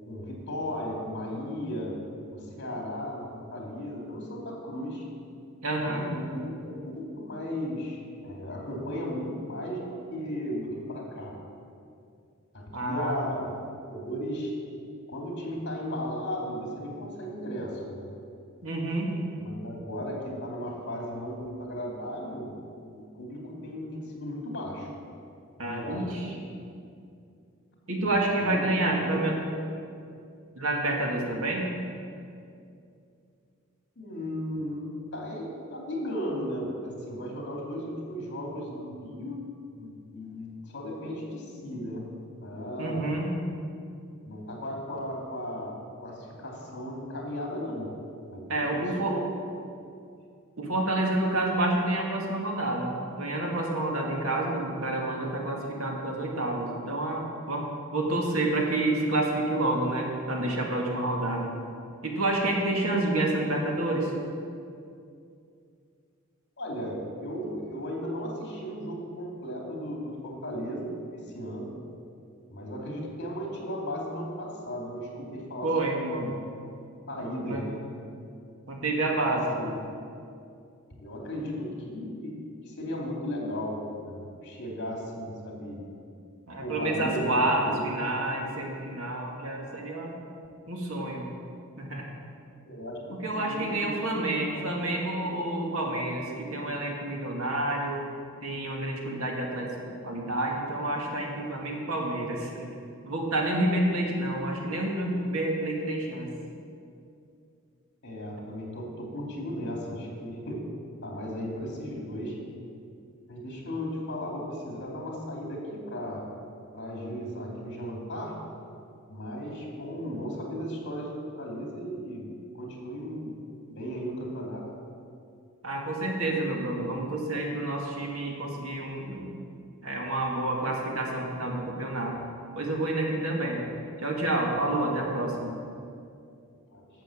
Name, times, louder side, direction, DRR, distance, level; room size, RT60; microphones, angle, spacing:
voice 1, 0.0-1.9 2.3-5.0 5.9-11.3 12.5-13.5 13.9-14.5 15.1-18.1 19.4-22.5 22.9-25.0 25.6-26.1 28.4-29.2 34.0-39.4 39.8-42.1 42.4-43.1 44.3-47.9 48.3-48.4 48.7-49.3 66.6-71.8 72.5-76.3 77.1-77.8 79.2-79.8 81.0-82.3 82.6-85.8 86.6-87.3 87.6-87.9 92.6-94.2 94.5-94.7 108.0-110.7 111.0-112.4 113.3-116.2 116.7-118.4 119.1-121.1 121.4-122.3 122.5-123.3 123.7-124.7 136.7-136.9, equal, 55° left, -1 dB, 2.8 m, -36 dB
voice 2, 5.6-6.1 12.7-13.2 18.6-19.1 25.6-26.4 27.9-29.3 30.6-31.7 42.8-43.3 48.5-49.2 50.6-61.5 62.0-64.1 75.6-76.3 77.1-77.6 78.7-79.5 86.5-90.1 90.7-91.3 91.8-92.1 93.1-98.0 98.4-102.7 103.0-106.3 125.6-129.4 129.8-132.2 132.5-133.6 134.0-135.5, right 2 dB, 70° right, 0 dB, 2.1 m, -29 dB
11.5 x 7.4 x 7.3 m, 2.4 s
head